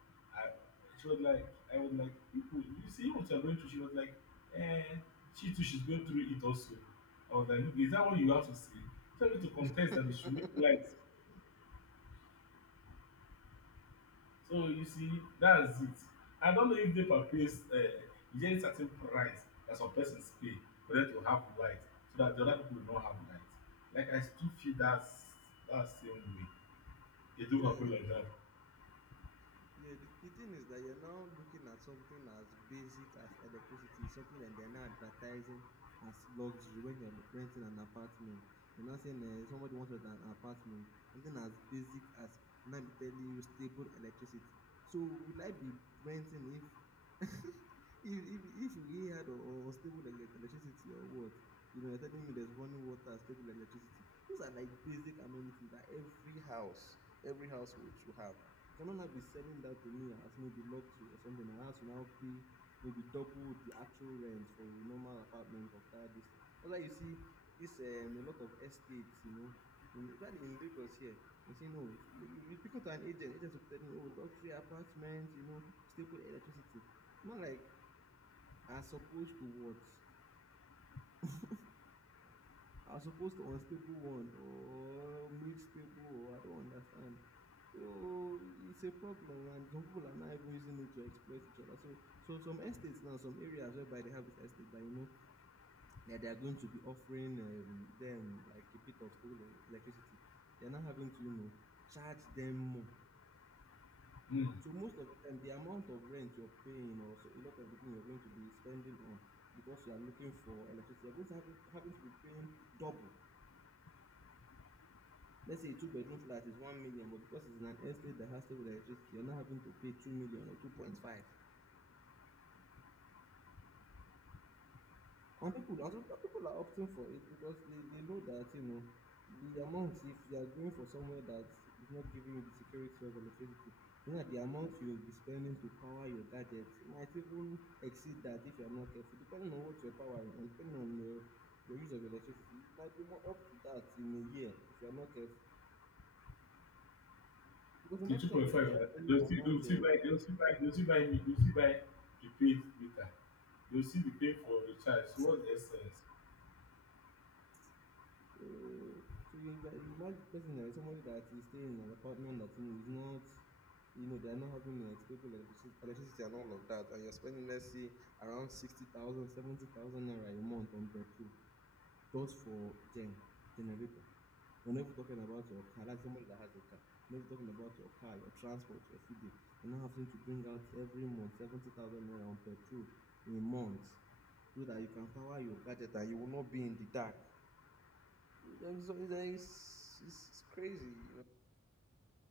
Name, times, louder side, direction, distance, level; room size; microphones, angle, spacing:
voice 1, 1.0-4.1 4.5-5.0 5.4-6.8 7.3-8.9 9.2-10.8 14.5-15.9 16.4-19.4 19.7-21.8 22.1-23.4 23.9-25.1 25.7-26.5 27.4-28.3 104.3-104.6 148.1-151.8 152.4-153.1 153.7-155.9, left 4 dB, 70° left, 0.8 m, -35 dB
voice 2, 9.6-10.6 27.5-28.0 29.8-35.6 36.0-38.4 38.8-40.9 41.1-42.3 42.6-44.4 44.9-46.7 47.2-51.3 51.7-53.9 54.3-57.0 57.2-58.4 58.8-62.4 62.8-66.3 66.6-67.2 67.6-69.5 69.9-71.2 71.5-75.6 76.0-76.8 77.2-77.6 78.7-80.0 81.2-81.6 82.2-82.3 82.9-87.2 87.7-95.1 96.1-100.0 100.6-101.5 101.9-102.9 104.6-109.2 109.5-113.1 115.5-121.2 125.4-128.9 129.3-133.5 134.1-141.2 141.7-145.3 147.8-149.8 154.4-154.5 158.4-159.0 159.3-163.2 163.9-171.3 172.1-173.2 173.6-174.0 174.6-176.8 177.1-179.3 179.6-182.9 183.2-184.0 184.6-187.2 188.4-191.2, right 1 dB, 15° right, 2.0 m, -49 dB
30.0 x 18.0 x 5.8 m
head